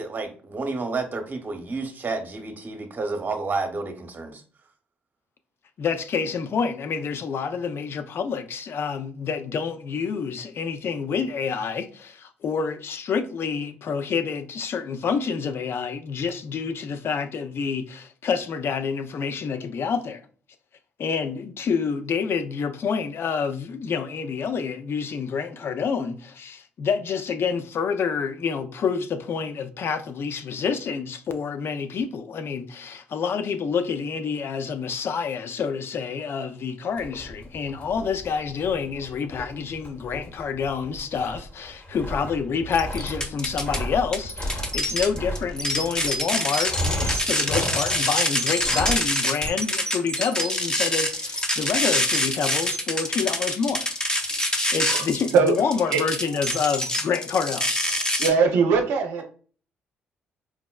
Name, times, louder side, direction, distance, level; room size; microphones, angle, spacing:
voice 1, 0.0-4.4, right 3 dB, 40° right, 0.8 m, -30 dB
voice 2, 5.8-20.3 21.0-53.9 54.7-58.1, left 6 dB, 55° left, 0.4 m, -28 dB
sound 1, 37.0-46.2 46.6-48.1 48.5-49.1 49.4-49.5, equal, 35° left, 1.1 m, -34 dB
sound 2, 42.7-43.8 44.1-58.3, left 1 dB, 15° left, 0.7 m, -25 dB
voice 3, 58.2-59.2, right 5 dB, 80° right, 0.5 m, -20 dB
4.6 x 2.0 x 2.2 m
hypercardioid pair, 50°, 5 cm